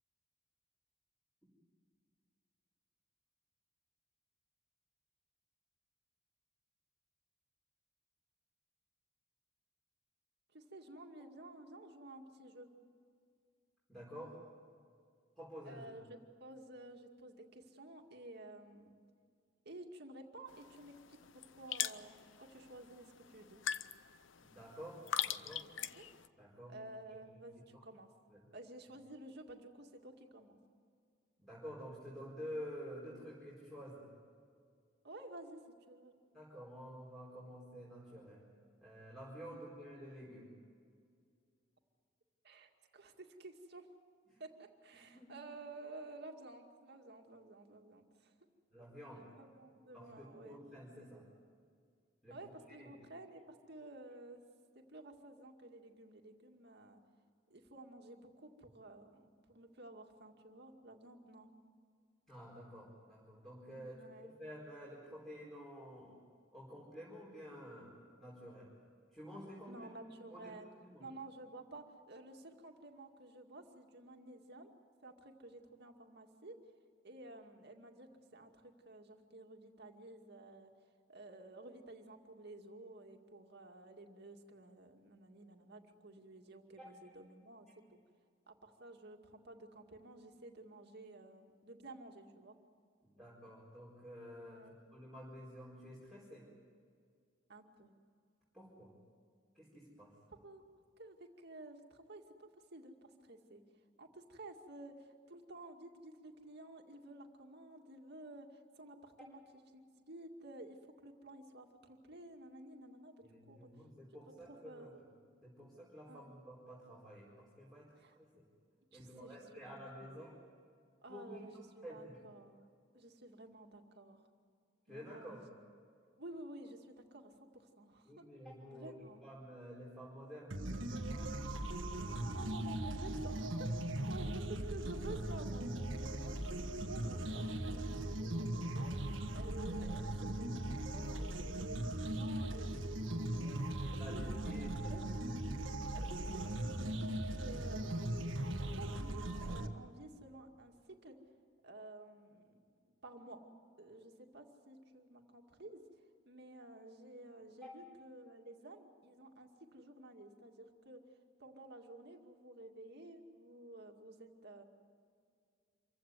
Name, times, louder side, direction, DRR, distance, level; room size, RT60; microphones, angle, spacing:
voice 1, 10.5-12.7 15.6-18.9 19.7-22.1 22.4-23.6 25.8-26.0 26.7-28.1 28.5-30.6 35.0-35.6 35.9-36.1 39.5-39.6 42.4-43.9 44.4-48.3 49.3-50.6 51.0-51.2 52.3-54.4 54.7-57.0 57.5-61.5 63.7-64.3 69.7-70.7 71.0-74.7 75.0-76.5 77.0-80.7 81.1-88.0 88.5-92.5 94.5-94.8 97.5-97.9 100.4-100.6 101.0-103.6 104.0-109.4 109.7-110.8 111.0-113.1 113.5-113.7 114.5-115.0 116.1-116.3 118.0-118.2 118.9-120.3 121.0-122.6 122.9-124.2 124.9-125.4 126.2-128.2 128.7-129.2 132.2-143.6 143.9-144.5 144.8-145.0 145.9-148.0 148.4-151.2 151.6-153.4 153.8-155.8 156.3-161.0 161.4-164.6, right 2 dB, 55° right, 3 dB, 2.2 m, -53 dB
voice 2, 13.9-14.4 15.4-15.9 24.4-25.7 26.4-26.8 27.1-27.2 27.7-27.8 28.3-28.4 31.4-34.1 36.3-38.5 38.8-40.5 44.3-44.4 44.9-45.4 48.7-49.3 49.9-51.2 52.2-52.4 52.8-52.9 62.3-66.2 66.5-68.7 69.1-69.9 70.3-71.0 86.8-86.9 93.0-96.5 98.5-98.9 99.5-100.1 113.2-114.9 115.4-118.4 118.9-120.4 121.1-121.4 121.8-122.2 124.9-125.4 128.1-129.0 129.2-131.4 143.9-144.8 157.6-157.7, equal, 5° left, -6 dB, 4.6 m, -50 dB
sound 1, 20.5-26.3, left 10 dB, 75° left, 0.7 m, -42 dB
sound 2, 130.5-149.7, right 1 dB, 75° right, 1.6 m, -39 dB
27.0 x 15.5 x 9.4 m, 2.2 s
head